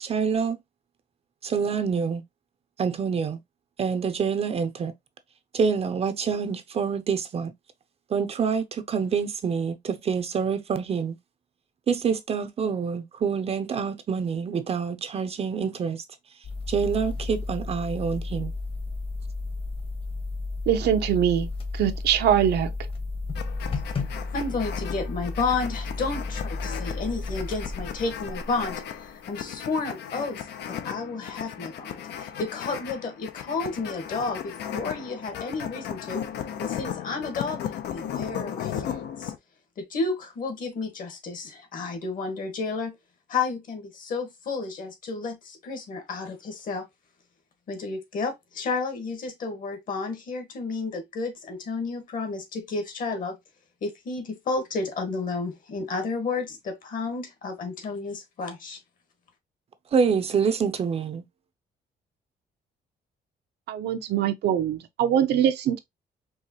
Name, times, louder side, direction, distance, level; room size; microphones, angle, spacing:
voice 1, 0.0-0.6 1.4-2.2 2.8-3.4 3.8-4.9 5.5-7.5 8.1-11.2 11.9-16.0 16.7-18.5 59.9-61.2, right 6 dB, 35° right, 0.6 m, -26 dB
sound 1, 16.4-29.1, left 3 dB, 30° left, 1.1 m, -33 dB
voice 2, 20.7-21.5 21.7-22.7 63.7-65.8, right 9 dB, 75° right, 0.8 m, -23 dB
sound 2, 23.3-39.4, left 9 dB, 80° left, 0.8 m, -36 dB
voice 3, 24.3-36.2 36.6-37.6 37.9-39.3 39.8-42.9 43.3-46.8 47.7-53.4 53.8-58.8, left 4 dB, 50° left, 1.5 m, -31 dB
4.8 x 3.1 x 2.9 m
cardioid pair, 165°, 17 cm